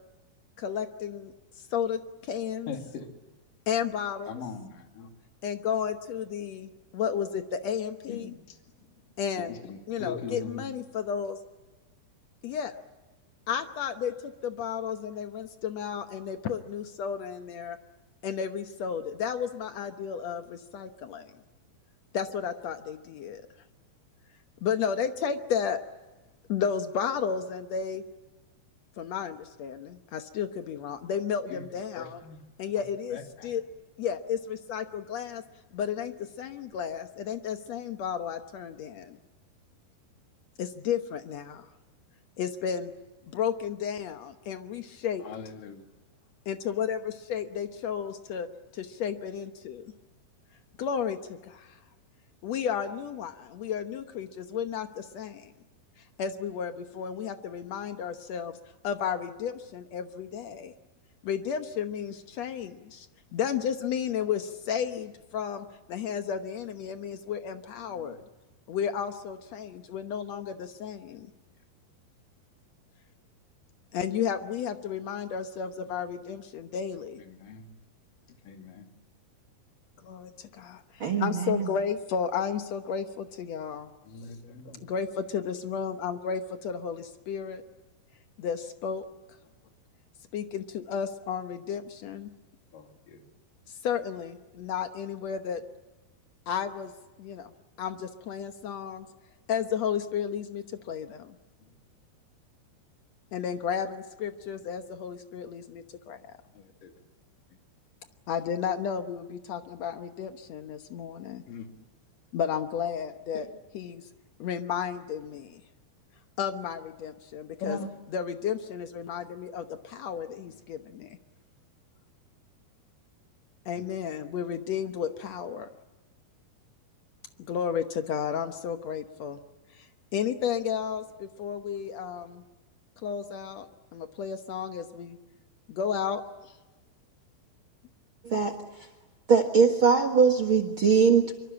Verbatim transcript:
collecting soda cans and bottles. Come on now. And going to the, what was it, the A M P, and, you know, getting money for those. Yeah. I thought they took the bottles and they rinsed them out and they put new soda in there and they resold it. That was my ideal of recycling. That's what I thought they did. But no, they take that, those bottles and they, from my understanding, I still could be wrong, they melt them down, and yet it is still, yeah, it's recycled glass, but it ain't the same glass. It ain't that same bottle I turned in. It's different now. It's been broken down and reshaped Hallelujah. Into whatever shape they chose to, to shape it into. Glory to God. We are new wine. We are new creatures. We're not the same as we were before, and we have to remind ourselves of our redemption every day. Redemption means change. Doesn't just mean that we're saved from the hands of the enemy. It means we're empowered. We're also changed. We're no longer the same. And you have, we have to remind ourselves of our redemption daily. Amen. Amen. Glory to God. Amen. I'm so grateful. I'm so grateful to y'all. Grateful to this room. I'm grateful to the Holy Spirit that spoke, speaking to us on redemption. Certainly not anywhere that I was, you know, I'm just playing songs as the Holy Spirit leads me to play them. And then grabbing scriptures as the Holy Spirit leads me to grab. I did not know we would be talking about redemption this morning, mm-hmm. but I'm glad that he's reminded me of my redemption, because yeah. the redemption is reminding me of the power that he's given me. Amen. We're redeemed with power. Glory to God. I'm so grateful. Anything else before we um, close out? I'm going to play a song as we go out. That, that if I was redeemed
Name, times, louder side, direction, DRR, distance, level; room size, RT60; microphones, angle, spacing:
voice 1, 0.6-2.7 3.7-4.3 5.4-8.3 9.2-9.6 9.9-11.4 12.4-12.8 13.5-17.8 18.2-21.4 22.1-23.4 24.6-25.8 26.5-28.0 29.0-32.2 32.6-33.6 34.0-35.4 35.7-39.2 40.6-41.7 42.4-42.9 43.3-45.2 46.4-48.5 48.7-49.9 50.8-51.8 52.4-55.5 56.0-58.6 58.8-60.7 61.2-63.1 63.3-68.2 68.7-71.3 73.9-77.2 80.0-83.9 84.8-87.6 88.4-89.1 90.3-92.3 93.7-95.6 96.5-96.9 97.2-97.5 97.8-99.1 99.5-101.4 103.3-106.2 108.3-111.4 112.3-113.5 113.7-114.1 114.4-115.6 116.4-117.8 118.1-121.1 123.6-125.7 127.4-129.4 129.7-132.4 133.0-135.2 135.7-136.6, left 7 dB, 80° left, 7 dB, 1.5 m, -33 dB
voice 2, 2.7-3.1 4.3-5.1 8.1-8.9 9.6-10.6 31.5-31.6 32.0-32.4 33.1-33.5 45.2-45.8 67.9-68.2 71.1-71.2 77.2-77.7 78.5-78.9 84.1-84.8 92.7-93.2 106.5-106.9 111.5-111.7 117.6-117.9 123.8-123.9, left 5 dB, 60° left, 4 dB, 3.9 m, -40 dB
voice 3, 81.0-81.7 138.2-138.5 139.3-141.3, right 5 dB, 60° right, 9 dB, 1.4 m, -21 dB
26.0 x 24.5 x 8.7 m, 1.2 s
omnidirectional pair, 4.7 m